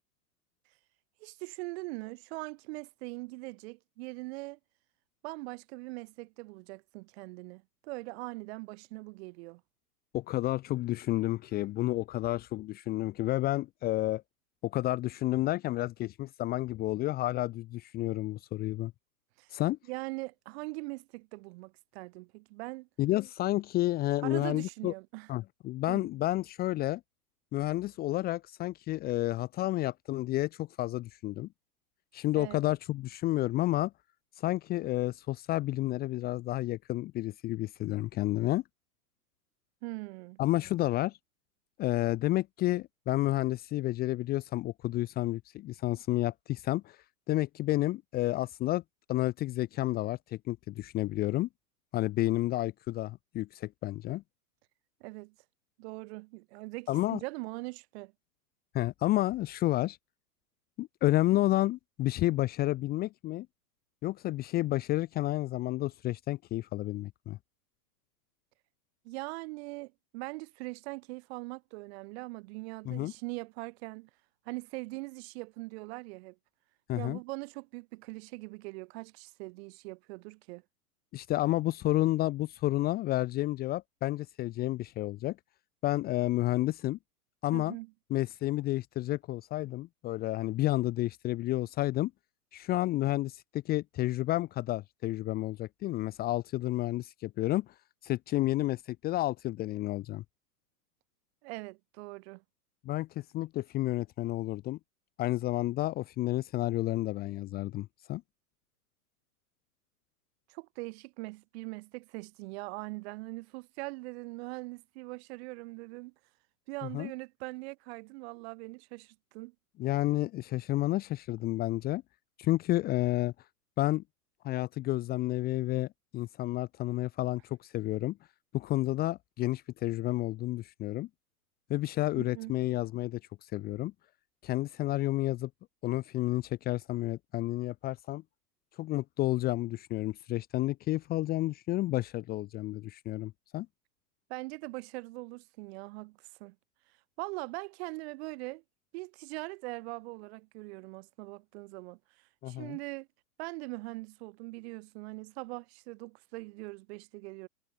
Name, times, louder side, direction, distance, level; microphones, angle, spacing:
voice 1, 1.2-4.6 5.2-9.6 19.4-19.5 19.9-22.9 24.2-25.3 25.9-26.1 32.4-32.6 39.8-40.4 55.0-55.3 55.8-58.1 69.0-74.1 74.4-76.4 77.0-80.6 87.5-87.9 101.4-102.4 110.5-116.1 116.7-119.5 132.1-132.6 144.3-146.5 147.2-148.6 148.9-152.0 152.5-153.1 153.4-157.5, right 25 dB, 40° right, 4.8 m, -41 dB
voice 2, 10.1-14.2 14.6-18.9 19.5-19.8 23.0-24.9 25.3-27.0 27.5-31.5 32.1-33.9 34.4-38.6 40.4-41.2 41.8-48.8 49.1-51.5 51.9-54.2 56.9-57.2 58.7-60.0 60.8-63.5 64.0-67.4 72.8-73.1 76.9-77.2 81.1-85.4 85.8-87.0 87.4-87.8 88.1-92.1 92.5-97.7 98.0-100.2 102.8-104.8 105.2-108.2 116.9-117.1 119.8-122.0 122.4-123.3 123.8-124.0 124.4-128.2 128.5-131.1 131.7-133.9 134.4-135.5 135.8-138.2 138.8-143.7 152.4-152.8, left 16 dB, 20° left, 0.9 m, -30 dB
hypercardioid pair, 130°, 46 cm